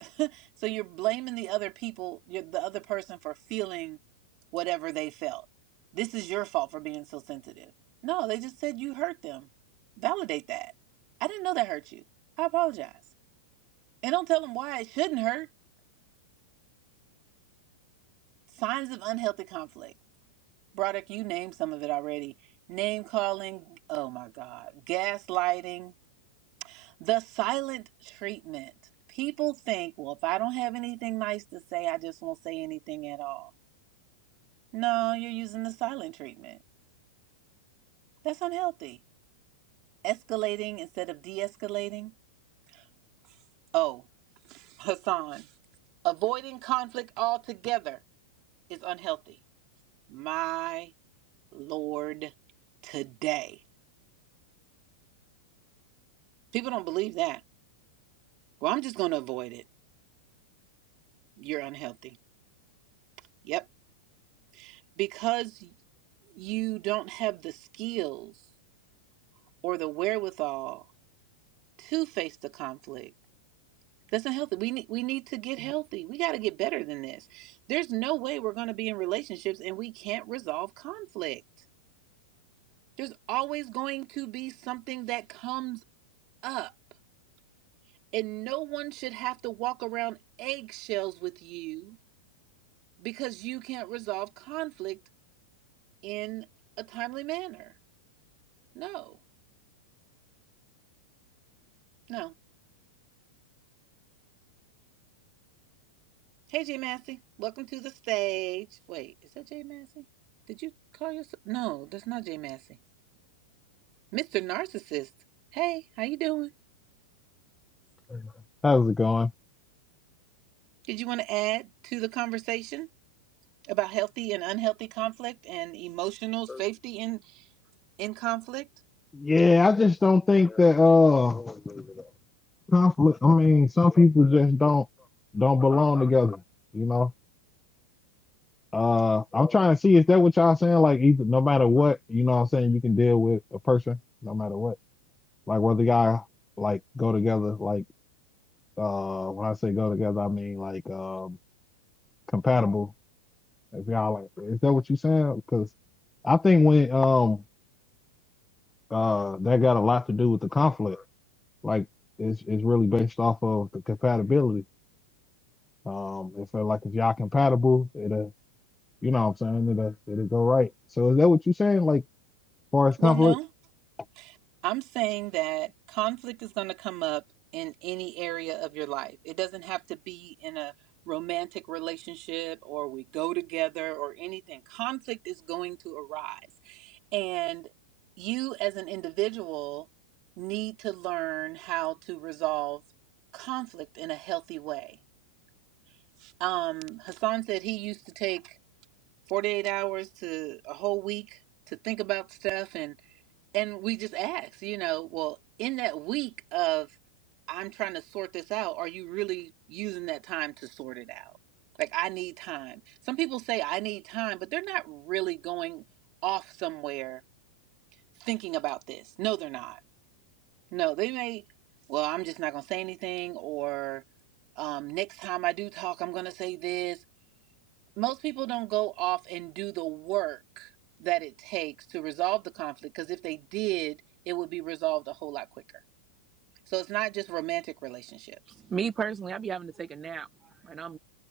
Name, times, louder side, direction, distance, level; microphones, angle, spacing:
voice 1, 0.0-4.0 4.5-5.5 5.9-7.7 8.0-9.5 10.0-10.7 11.2-12.0 12.4-12.9 14.0-15.5 18.6-19.9 20.7-22.3 22.7-25.9 26.6-28.7 29.1-33.5 34.7-36.6 38.2-39.0 40.0-42.1 42.7-42.8 43.7-44.0 44.5-45.5 46.0-48.0 48.7-49.4 50.1-50.9 51.5-52.3 52.8-53.6 56.5-57.4 58.6-59.6 61.4-62.2 63.4-63.7 64.5-65.7 66.4-68.4 69.6-70.9 71.8-73.1 74.1-81.4 83.0-85.8 86.4-86.7 88.1-92.0 93.0-95.0 96.0-96.5 96.8-97.7 98.8-99.2 102.1-102.3 106.5-110.0 110.5-110.7 111.0-112.6 114.1-115.1 115.5-116.5 120.9-122.9 123.7-127.4 128.0-128.7 173.0-173.5 174.2-174.4 174.6-177.2 177.5-180.7 181.1-187.7 188.2-189.9 190.4-192.8 193.3-195.0 196.2-198.6 199.3-201.4 201.7-203.0 203.5-206.9 207.5-211.3 211.8-215.8 216.2-217.2 218.2-219.8 220.7-221.4 221.9-224.0 224.6-227.0 228.0-230.7 231.0-234.0 234.3-235.5 236.7-238.4, right 21 dB, 40° right, 3.6 m, -32 dB
voice 2, 118.6-119.3 126.5-126.6 129.1-132.0 132.7-134.9 135.3-136.4 136.7-137.1 138.7-144.7 145.5-146.2 146.6-147.8 148.8-151.4 152.3-152.9 153.7-155.7 156.2-157.4 158.9-161.0 161.6-161.8 162.2-164.6 165.8-168.3 169.0-170.7 171.0-172.0 172.7-173.3, left 3 dB, 10° left, 1.5 m, -22 dB
voice 3, 238.5-241.0, right 7 dB, 20° right, 1.7 m, -34 dB
supercardioid pair, 140°, 0 cm